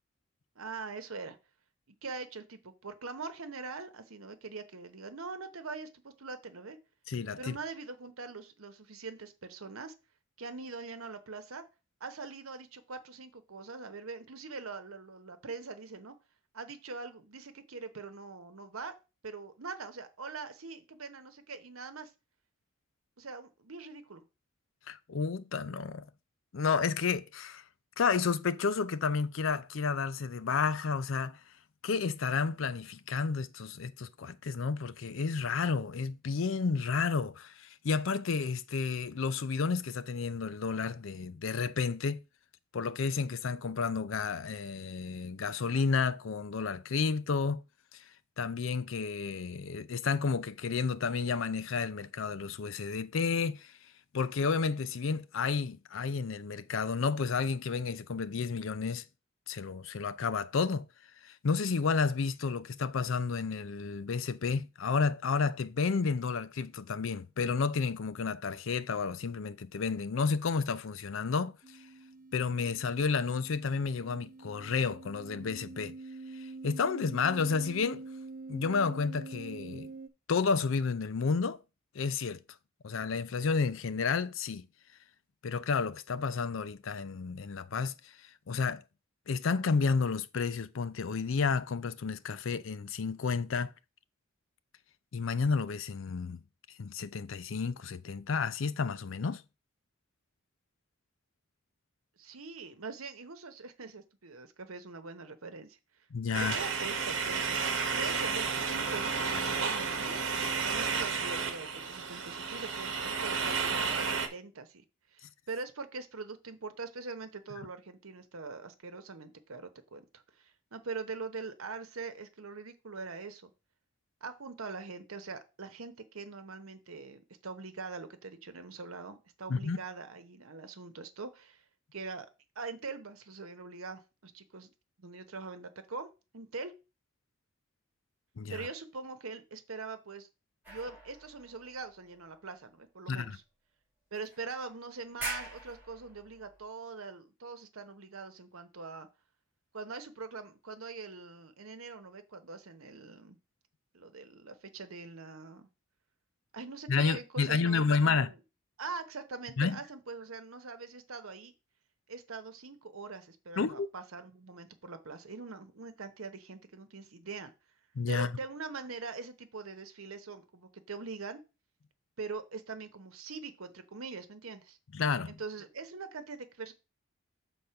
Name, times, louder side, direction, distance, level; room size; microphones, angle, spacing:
voice 1, 0.6-1.4 2.0-6.8 7.4-9.9 10.4-11.6 12.0-16.1 16.5-19.0 19.2-22.1 23.2-24.3 102.2-105.8 106.3-110.2 110.6-114.8 115.1-120.0 120.4-123.5 124.2-131.6 131.9-132.3 132.6-134.7 135.0-136.7 138.5-140.3 140.7-143.4 144.1-149.1 149.7-153.4 153.9-155.7 156.5-158.3 158.8-161.5 162.1-167.5 168.1-171.4 172.2-174.8 175.3-176.7, right 4 dB, 90° right, 1.0 m, -43 dB
voice 2, 7.1-7.6 24.9-26.1 26.5-27.6 28.0-31.4 31.8-42.2 42.7-47.6 47.9-48.0 48.4-53.7 54.1-59.0 59.5-60.9 61.2-71.6 72.3-75.9 76.3-78.0 78.5-79.9 80.3-81.6 81.9-82.4 82.8-84.7 85.4-88.1 88.5-88.8 89.3-93.7 95.1-96.4 96.8-99.4 106.1-106.6 129.5-129.8 138.4-138.7 143.1-143.4 156.9-158.3 159.6-159.8 163.6-163.9 168.0-168.3 174.9-175.4, left 5 dB, 70° left, 0.5 m, -31 dB
sound 1, 71.6-80.1, right 3 dB, 40° right, 0.5 m, -46 dB
sound 2, 106.3-114.3, right 5 dB, 65° right, 1.2 m, -32 dB
sound 3, 140.6-142.6 143.3-143.4 144.1-144.7 145.1-146.6, right 2 dB, 10° right, 4.2 m, -44 dB
6.6 x 3.9 x 5.7 m
head